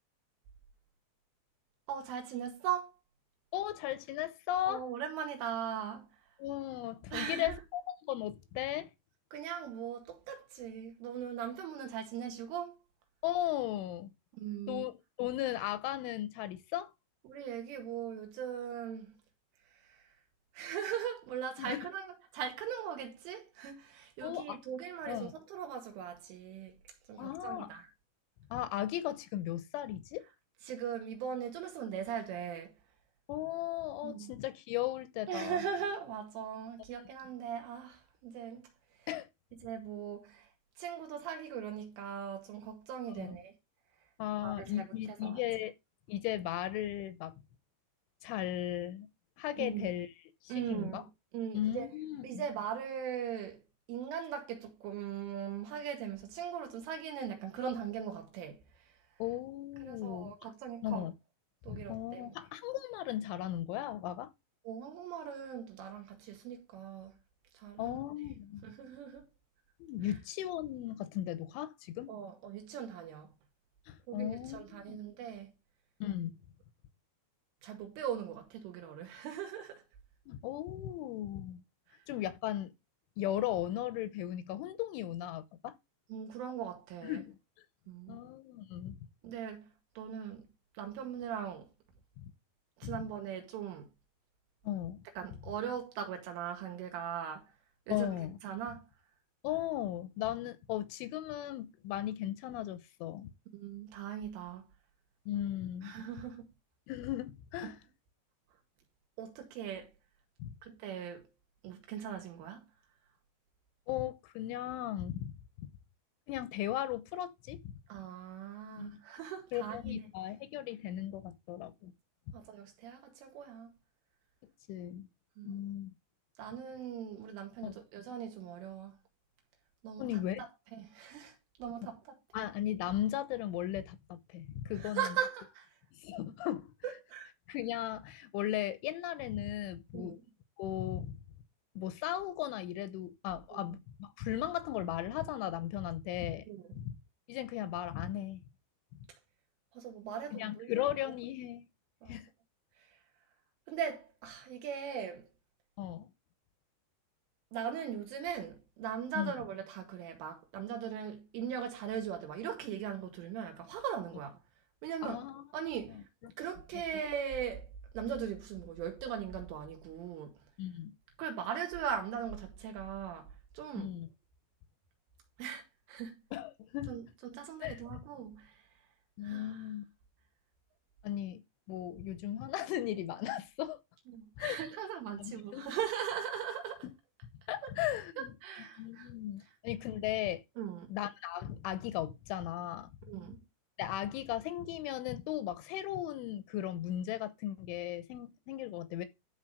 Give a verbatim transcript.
어, 잘 지냈어? 어, 잘 어, 지냈어? 오랜만이다. 어, 독일에서 사는 건 어때? 그냥 뭐 똑같지. 너는 남편분은 잘 지내시고? 어, 음, 너, 너는 아가는 잘 있어? 우리 애기 뭐 요즘 몰라 잘 크는 잘 크는 거겠지? 어, 여기 아, 독일 말이 좀 어. 서툴어가지고 아직 좀 아, 걱정이다. 아, 아기가 지금 몇 살이지? 지금 이번에 좀 있으면 네 살 돼. 어, 어, 음. 진짜 귀여울 때다. 맞아. 귀엽긴 한데 아 이제 이제 뭐 친구도 사귀고 이러니까 좀 걱정이 어. 되네. 아, 말을 이, 잘 이, 못해서 아직. 이제, 이제 말을 막 잘 하게 음, 될 음, 시기인가? 음, 이제, 음, 이제 말을 인간답게 조금 하게 되면서 친구를 좀 사귀는 약간 그런 단계인 것 같아. 오, 그래서 걱정이 커. 어, 독일어 어, 하- 때문에. 한국말은 잘하는 거야, 아가가? 어, 한국말은 또 나랑 같이 있으니까 잘하는데. 어, 유치원 같은 데도 가, 어, 지금? 어, 유치원 다녀. 독일 어, 유치원 다니는데 음. 잘 못 배우는 것 같아, 독일어를. 오, 좀 약간 여러 언어를 배우니까 혼동이 오나, 아가가? 음, 그런 것 같아. 음. 음. 근데 너는 남편분이랑 지난번에 좀 어, 약간 어렵다고 했잖아, 관계가. 요즘 어, 괜찮아? 어, 나는, 어, 지금은 많이 괜찮아졌어. 음, 다행이다. 음. 어떻게 그때 뭐 괜찮아진 거야? 어, 그냥, 그냥 대화로 풀었지? 아, 그러더니 다행이네. 다 해결이 되는 것 같더라고. 맞아, 역시 대화가 최고야. 그치? 음, 음. 나는 우리 남편 여, 어, 여전히 좀 어려워. 너무 아니, 왜? 답답해. 너무 답답해. 아, 아니, 남자들은 원래 답답해. 그거는 그냥 원래 옛날에는 뭐, 응, 뭐, 뭐 싸우거나 이래도, 아, 아, 응, 막 불만 같은 걸 말을 하잖아, 남편한테. 응. 이젠 그냥 말 안 해. 맞아, 뭐 말해도 그냥 모르겠고. 그러려니 해. 맞아. 근데 아, 이게 어, 나는 요즘엔 남자들은 음, 원래 다 그래. 막 남자들은 입력을 잘해줘야 돼. 막 이렇게 얘기하는 거 들으면 약간 화가 나는 거야. 왜냐면 아, 아니 그렇게 남자들이 무슨 뭐 열등한 인간도 아니고 음, 그걸 말해줘야 안다는 것 자체가 좀 음, 좀, 좀 짜증나기도 하고 음. 아니, 뭐, 요즘 화나는 일이 많았어? 음, 항상 많지 뭐. 음. 아니, 근데 응, 나는 아, 아기가 없잖아. 응, 근데 아기가 생기면은 또 막 새로운 그런 문제 같은 게 생, 생길 것 같아. 왜?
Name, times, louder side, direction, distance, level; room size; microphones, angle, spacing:
voice 1, 1.9-2.9 4.7-6.1 7.1-7.6 9.3-12.8 14.4-14.9 17.2-19.1 19.9-20.0 20.5-26.8 27.1-27.9 30.6-32.7 34.0-34.3 35.3-38.7 39.0-39.1 39.5-40.5 40.8-43.5 44.4-45.4 49.6-49.9 50.5-51.1 51.3-51.9 52.2-53.6 53.9-58.6 59.9-61.1 61.6-62.3 64.7-67.2 67.5-68.0 68.6-69.2 72.1-73.3 74.1-75.5 77.6-79.8 86.1-87.2 87.9-88.2 89.2-89.7 90.0-90.5 90.7-91.7 92.8-93.9 95.2-97.5 97.9-98.1 98.4-98.9 103.5-104.7 105.8-106.5 107.6-107.8 109.2-109.9 110.6-111.3 111.6-112.7 117.9-120.1 122.3-123.8 125.4-125.6 126.4-129.0 129.8-130.5 130.7-132.0 132.4-132.5 134.8-135.7 136.8-137.3 139.9-140.2 143.5-143.8 146.5-146.6 149.8-150.9 152.0-152.1 153.7-155.3 157.5-164.4 164.8-165.3 165.5-166.0 166.4-170.4 171.2-173.3 173.5-174.0 175.4-176.2 176.9-177.1 177.3-178.6 179.2-179.6 184.1-186.9 187.6-187.7 188.2-189.1 190.6-190.9 193.1-193.4, right 8 dB, 85° right, 4.6 m, -40 dB
voice 2, 3.5-4.8 6.4-8.9 13.2-14.1 14.7-14.9 15.2-16.9 21.6-21.9 24.2-24.6 25.1-25.3 27.2-27.7 28.5-30.3 33.3-35.6 39.1-39.3 43.2-43.4 44.2-45.7 46.1-47.3 48.2-49.1 49.4-50.1 50.6-51.0 51.5-52.4 59.2-60.5 60.8-61.1 61.7-64.3 67.8-68.6 69.8-72.1 73.9-75.0 76.0-76.4 80.3-81.6 82.1-82.7 83.2-85.8 87.0-87.4 88.1-89.0 92.2-92.3 92.8-93.0 94.6-95.0 97.9-98.4 99.4-103.3 105.3-105.9 106.9-107.8 110.4-110.5 113.9-115.7 116.3-117.6 118.8-119.0 119.5-121.9 124.7-125.1 125.4-125.9 127.6-127.8 130.0-130.4 132.3-135.2 136.0-136.7 137.5-140.2 140.6-141.2 141.8-146.5 146.7-146.9 147.3-148.4 150.3-151.7 152.1-152.3 155.8-156.1 159.2-159.3 165.0-165.4 165.7-166.3 170.6-170.9 173.8-174.1 176.3-177.0 177.6-178.0 179.2-179.9 181.0-181.4 181.7-183.8 184.4-184.6 185.1-185.7 187.5-188.3 188.8-190.4 190.9-192.9 193.8-199.1, left 13 dB, 90° left, 3.3 m, -37 dB
12.5 x 4.2 x 5.1 m
omnidirectional pair, 5.5 m